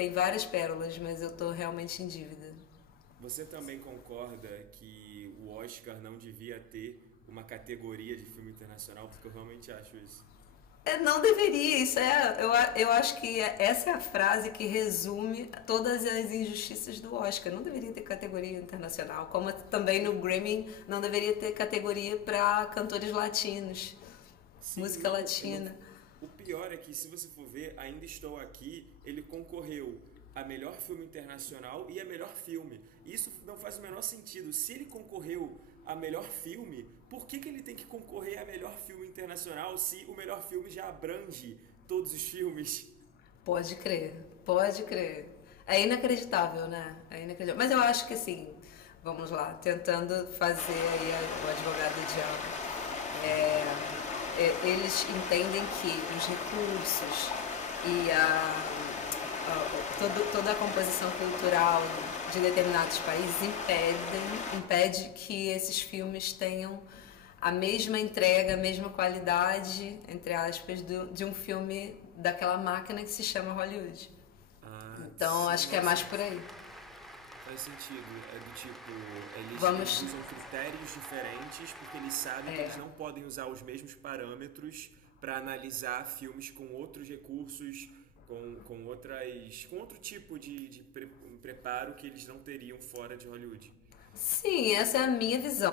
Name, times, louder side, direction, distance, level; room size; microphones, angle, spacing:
voice 1, 0.0-2.6 10.9-24.2 24.8-25.7 43.5-45.3 45.7-54.0 54.3-57.4 57.8-59.0 59.5-74.1 74.9-76.5 79.6-80.1 82.5-82.8 94.1-95.7, left 11 dB, 65° left, 0.5 m, -31 dB
voice 2, 3.2-10.2 20.0-20.2 24.6-25.7 26.2-30.1 30.4-42.9 53.1-53.4 58.9-59.6 59.9-60.1 74.6-76.1 77.5-84.9 85.2-88.0 88.3-93.7, right 11 dB, 55° right, 0.5 m, -42 dB
sound 1, 50.6-64.6, left 4 dB, 45° left, 1.0 m, -36 dB
Cheering / Applause, 75.7-82.8, equal, ahead, 0.7 m, -48 dB
15.0 x 5.1 x 3.6 m
cardioid pair, 110°, 17 cm